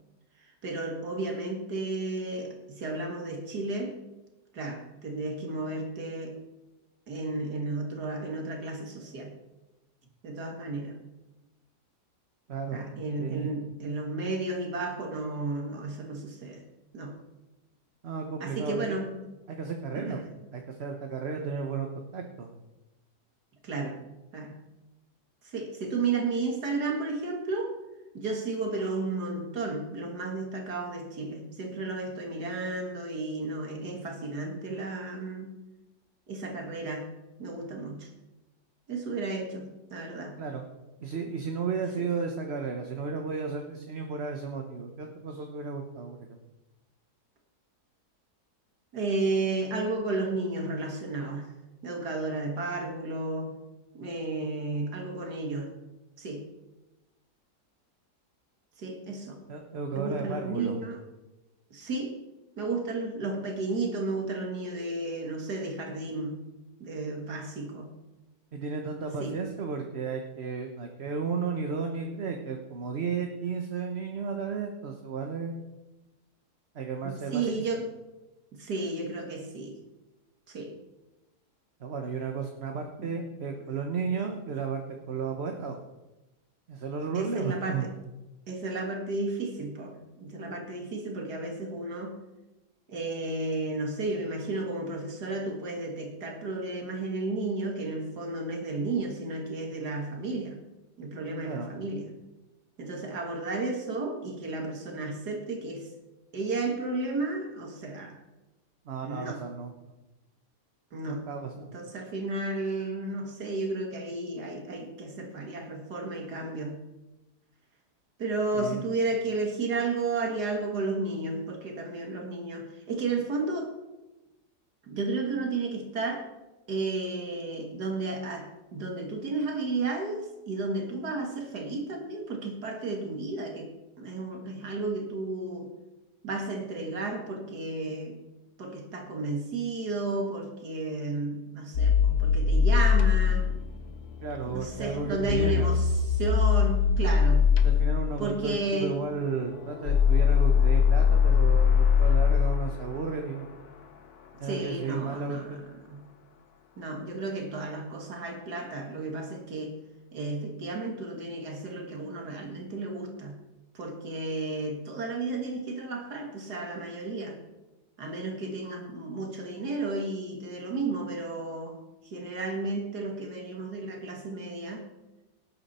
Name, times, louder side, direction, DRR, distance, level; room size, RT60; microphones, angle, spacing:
voice 1, 0.6-4.0 4.5-6.4 7.1-9.3 10.2-11.0 12.7-16.6 16.9-17.2 18.4-19.2 19.9-20.2 23.6-24.0 24.3-24.6 25.4-27.8 28.1-35.5 36.3-37.1 37.4-38.1 38.9-40.4 48.9-51.5 51.8-53.5 53.9-55.7 56.2-56.5 58.8-59.4 59.9-61.0 61.7-62.2 62.6-66.4 66.8-67.9 69.2-69.4 77.0-77.9 78.5-79.8 80.5-80.8 83.0-83.1 87.1-87.9 88.5-92.2 92.9-100.6 101.0-102.1 102.8-105.9 106.3-108.2 109.0-109.4 110.9-111.2 111.6-116.8 118.2-123.7 124.8-126.3 126.7-133.7 134.0-135.7 136.2-138.2 138.6-143.5 144.4-147.5 148.2-149.0 154.4-156.0 156.8-159.7 160.1-163.4 163.7-167.4 168.0-171.8 172.0-174.9, right 3 dB, 75° right, 3 dB, 2.4 m, -33 dB
voice 2, 12.5-12.8 13.2-13.5 18.0-19.0 19.5-20.2 20.5-21.9 22.1-22.5 40.4-40.6 41.0-46.4 59.5-60.8 68.5-75.6 76.7-77.8 81.8-85.8 86.7-87.9 101.4-101.7 108.8-109.7 111.0-111.5 118.5-118.8 144.2-145.7 147.6-153.5 154.4-155.6, right 5 dB, 45° right, 4 dB, 1.2 m, -33 dB
sound 1, 141.7-153.0, left 6 dB, 70° left, 1.4 m, -23 dB
18.0 x 8.7 x 4.3 m, 1.0 s
omnidirectional pair, 1.7 m